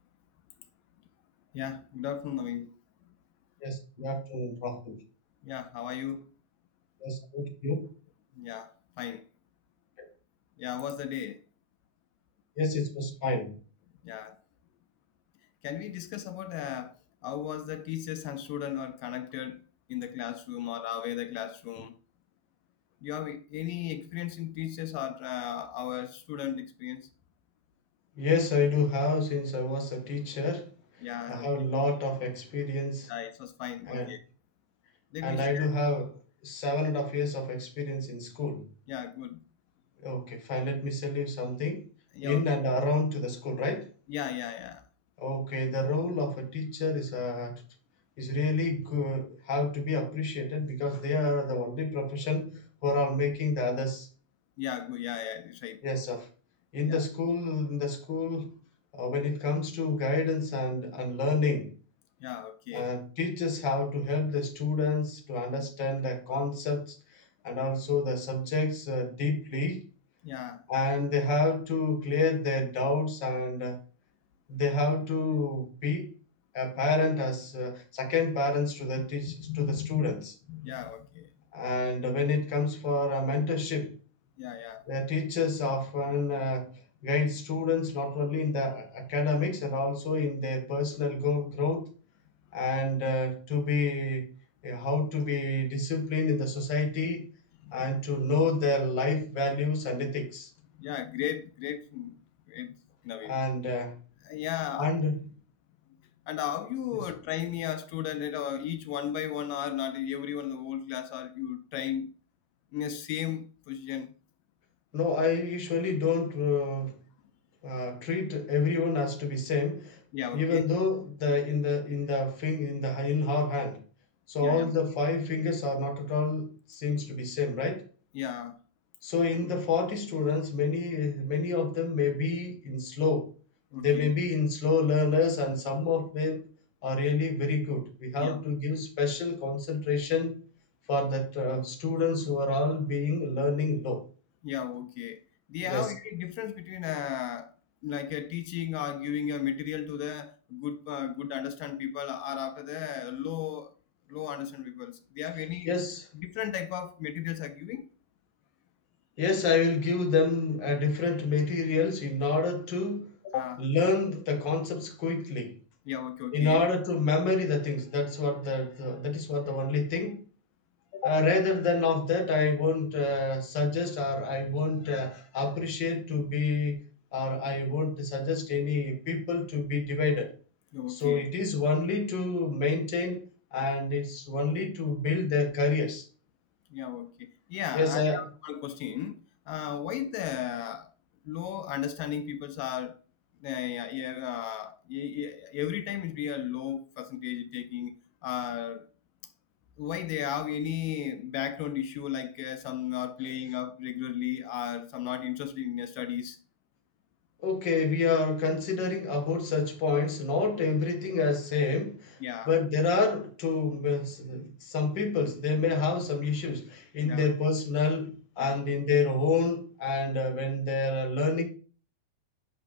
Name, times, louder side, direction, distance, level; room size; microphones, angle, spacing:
voice 1, 1.5-2.7 5.4-6.3 8.4-8.7 9.0-9.2 10.6-11.4 14.0-14.4 15.6-16.9 17.2-19.6 19.9-21.9 23.0-27.1 31.0-31.7 33.1-34.2 35.1-35.7 38.9-39.4 42.1-42.5 44.1-44.8 54.6-55.8 56.9-57.0 62.2-62.9 70.2-70.6 79.3-80.1 80.5-81.3 84.4-84.8 97.6-97.9 100.8-102.2 102.5-102.8 103.0-103.3 104.2-104.9 106.3-112.1 112.7-114.1 120.1-120.6 124.4-124.7 128.1-128.6 133.7-134.1 138.2-138.4 144.4-145.2 145.5-147.5 147.8-153.7 154.1-155.7 156.1-157.8 163.2-163.6 165.9-166.6 170.9-171.1 180.7-181.3 186.7-189.2 189.5-190.9 191.3-193.0 193.4-198.0 198.2-198.9 199.8-206.4 212.2-212.5 217.0-217.3 218.4-218.6, left 11 dB, 80° left, 2.2 m, -35 dB
voice 2, 3.6-5.0 7.0-7.9 12.6-13.5 28.2-30.7 31.3-33.1 33.9-34.1 35.2-36.1 36.4-38.7 40.0-41.8 42.2-43.9 45.2-47.5 48.2-54.1 55.8-56.3 56.7-58.5 58.9-61.7 62.7-69.8 70.7-73.8 74.5-76.1 76.5-80.3 81.5-83.9 84.9-86.7 87.0-91.9 92.5-94.3 94.6-97.3 97.7-100.5 103.2-103.9 104.7-105.2 107.0-107.1 114.9-117.0 117.6-120.0 120.3-123.8 124.3-127.8 129.0-133.3 133.8-136.5 136.8-140.4 140.9-144.0 145.6-145.9 155.7-156.1 159.2-163.1 163.6-165.6 166.3-170.2 171.0-176.8 177.1-180.3 180.9-183.2 183.5-186.0 187.7-188.2 207.4-212.2 212.5-221.4, left 3 dB, 40° left, 1.9 m, -28 dB
11.0 x 5.8 x 2.6 m
omnidirectional pair, 3.9 m